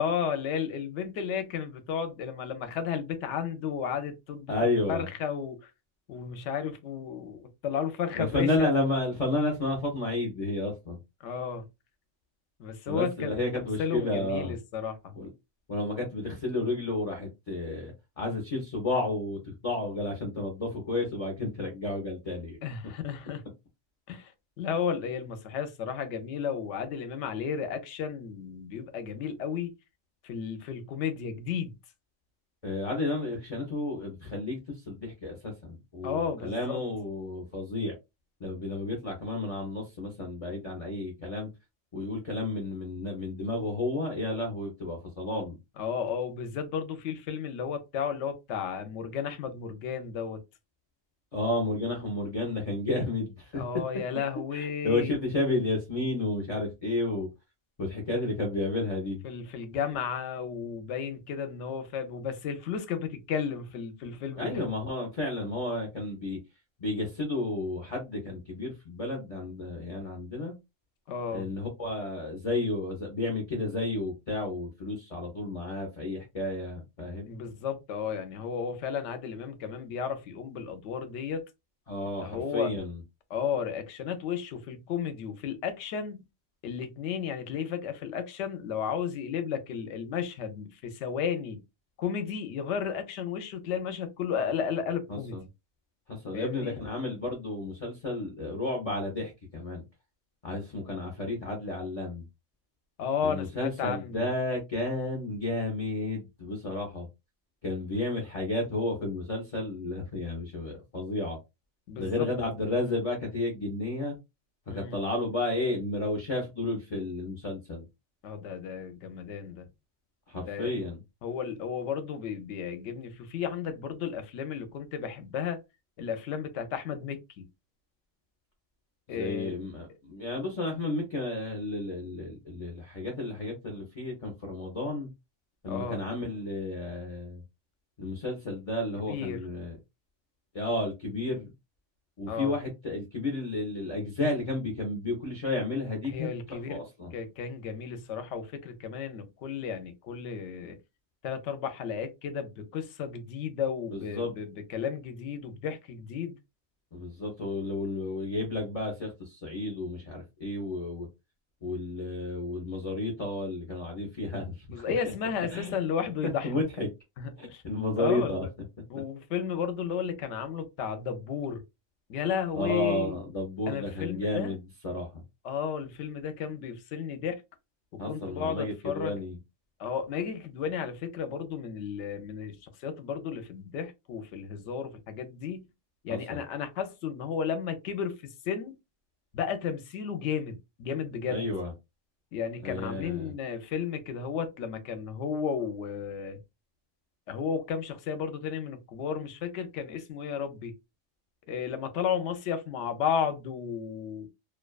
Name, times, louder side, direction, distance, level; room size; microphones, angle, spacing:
voice 1, 0.0-4.5 4.9-5.7 6.1-8.7 11.2-11.7 12.6-15.1 22.6-23.4 24.1-24.3 24.6-29.7 30.2-31.7 36.0-36.8 45.8-50.4 53.5-55.2 59.2-64.6 71.1-71.5 77.3-81.4 82.2-82.7 83.3-86.3 86.6-91.6 92.0-95.4 96.3-96.8 103.0-104.3 111.9-112.3 114.7-115.0 118.2-119.7 120.4-120.7 121.2-125.6 126.0-127.5 129.1-129.6 135.7-136.0 139.0-139.4 142.3-142.5 146.0-146.8 147.1-150.8 151.2-156.4 164.7-166.5 167.2-167.6 168.0-168.5 168.9-171.6 172.1-173.2 173.6-174.5 175.4-177.3 177.9-179.2 179.8-185.7 186.0-188.7 189.3-191.4 192.3-196.4 197.3-200.7 201.5-204.3, left 7 dB, 65° left, 0.8 m, -33 dB
voice 2, 4.5-5.0 8.1-11.0 12.9-14.5 15.1-15.3 15.7-22.6 32.6-37.9 38.4-41.5 41.9-45.6 51.3-53.6 54.5-57.3 57.8-59.2 64.4-66.4 66.8-70.6 71.3-77.3 81.9-83.0 95.1-95.4 96.1-99.8 100.4-102.2 103.2-107.1 107.6-111.4 112.0-114.2 114.7-117.8 120.3-121.0 129.1-135.1 135.6-137.4 138.0-139.8 140.5-141.5 142.2-147.1 153.9-154.3 156.9-161.1 161.6-164.8 165.5-165.8 166.4-166.9 167.4-168.4 172.5-175.2 178.0-179.4 186.1-186.4 191.3-191.7 192.6-193.3, left 2 dB, 45° left, 0.4 m, -32 dB
2.5 x 2.2 x 2.2 m
omnidirectional pair, 1.4 m